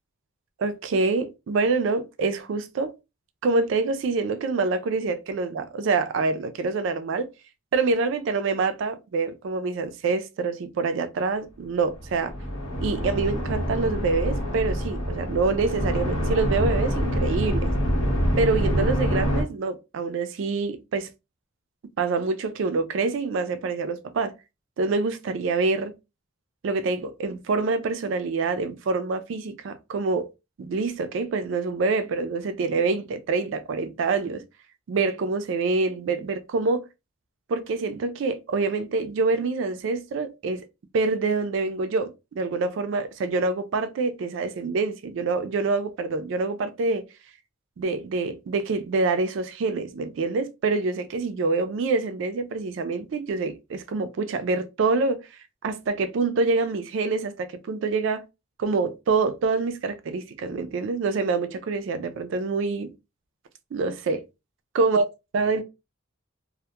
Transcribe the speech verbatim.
Okey, bueno, no, es justo. Como te digo, sí, siento que es más la curiosidad que nos da. O sea, a ver, no quiero sonar mal, pero a mí realmente no me mata ver como mis ancestros y por allá atrás, no, o sea, y, y a mí me encantan los bebés, pero sí, o sea, no necesariamente, si los veo bebés, increíbles, pero viéndolos de grandes, no, aún así, pues pasa mucho que uno crece y más se parece a los papás. Entonces me gustaría ver lo que te digo, en forma de personalidad, en forma física, como, listo, ok, pues no es un bebé, pero entonces tiene veinte treinta cuarenta años, ver cómo se ven, ver, ver cómo, porque siento que obviamente yo ver mis ancestros es ver de dónde vengo yo, de alguna forma, o sea, yo no hago parte de esa descendencia, yo no, yo no hago, perdón, yo no hago parte de, de, de, de, que, de dar esos genes, ¿me entiendes? Pero yo sé que si yo veo mi descendencia precisamente, yo sé, es como, pucha, ver todo lo, hasta qué punto llegan mis genes, hasta qué punto llega como todo, todas mis características, ¿me entiendes? No sé, me da mucha curiosidad, de pronto es muy, no sé, como...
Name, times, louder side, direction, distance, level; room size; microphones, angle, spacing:
voice 1, 0.6-2.9 3.4-7.3 7.7-12.3 12.8-17.7 18.4-21.1 22.0-24.3 24.8-25.9 26.6-30.3 30.6-34.4 34.9-36.9 37.5-40.7 40.9-47.0 47.8-55.2 55.6-58.2 58.6-62.9 63.7-64.2 64.7-65.1 65.3-65.6, right 3 dB, 60° right, 0.3 m, -26 dB
sound 1, 11.9-19.4, equal, 85° left, 0.8 m, -26 dB
2.1 x 2.0 x 2.8 m
head